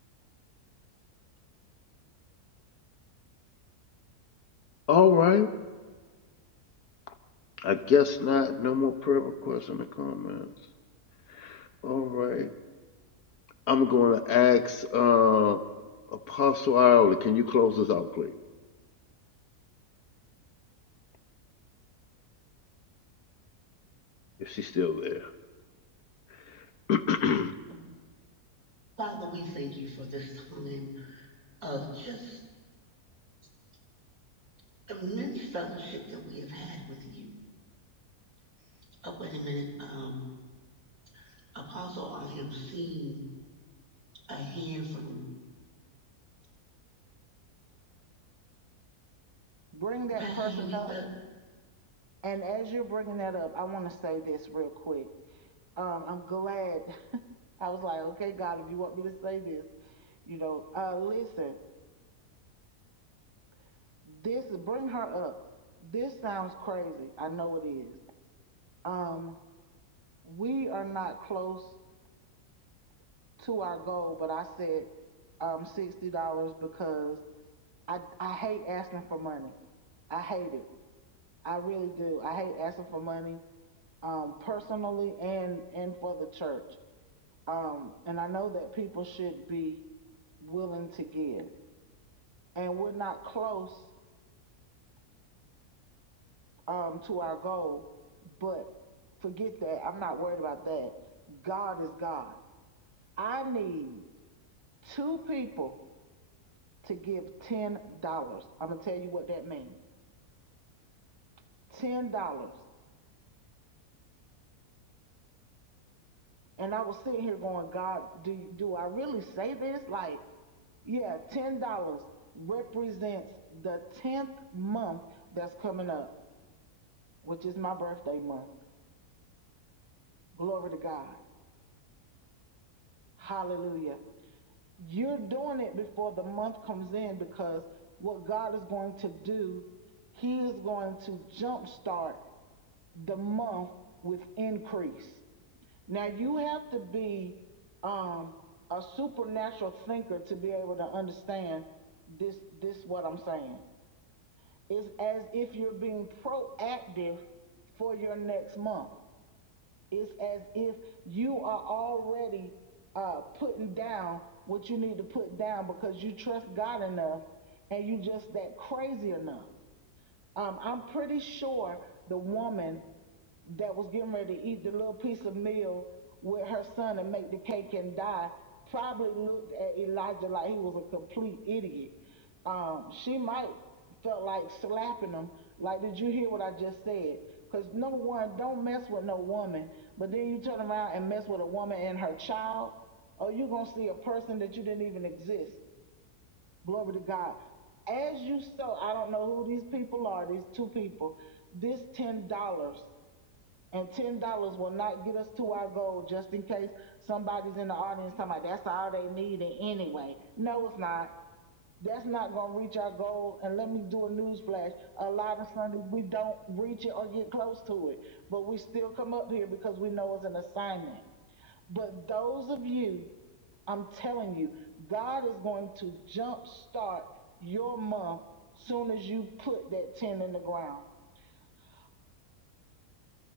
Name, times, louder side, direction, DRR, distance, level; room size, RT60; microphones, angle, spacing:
voice 1, 4.9-5.5 7.6-10.5 11.4-12.5 13.7-15.6 16.3-18.3 24.4-25.3 26.9-27.5, left 7 dB, 70° left, 9 dB, 1.5 m, -24 dB
voice 2, 29.0-31.3 31.6-32.4 34.9-37.3 39.0-40.2 41.1-43.2 44.3-45.2 50.2-51.0, right 1 dB, 60° right, 0 dB, 4.9 m, -38 dB
voice 3, 49.7-50.9 52.2-55.1 55.8-57.2 57.6-59.6 60.3-61.6 64.1-65.4 65.8-68.0 68.8-69.3 70.2-71.7 73.4-74.9 75.4-77.2 77.9-79.5 80.1-80.6 81.4-83.4 84.0-86.6 87.5-89.8 90.4-91.5 92.5-93.8 96.7-97.8 98.2-98.7 99.2-100.9 101.3-102.3 103.2-104.0 104.8-105.8 106.8-109.8 111.7-112.5 116.6-120.2 120.8-122.0 122.3-125.0 125.3-126.1 127.2-128.5 130.3-131.2 133.2-134.0 134.8-137.6 138.0-139.6 140.1-142.2 142.9-143.7 144.0-145.2 145.9-147.3 147.8-148.3 148.7-151.6 152.1-153.6 154.7-157.2 157.8-158.9 159.9-160.8 161.1-162.5 162.9-164.2 164.5-167.2 167.7-169.5 170.4-171.8 172.1-172.8 173.5-175.8 176.2-178.3 178.7-181.9 182.4-183.5 184.0-185.3 185.6-187.2 187.5-189.7 190.0-192.7 193.2-195.5 196.6-197.3 197.9-202.8 203.7-211.1 211.8-221.0 221.4-223.0 223.7-224.5 224.8-227.0 227.4-228.2 228.6-230.8 231.7-231.9, right 4 dB, 30° right, 8 dB, 0.5 m, -34 dB
28.5 x 28.5 x 3.2 m, 1.4 s
omnidirectional pair, 1.7 m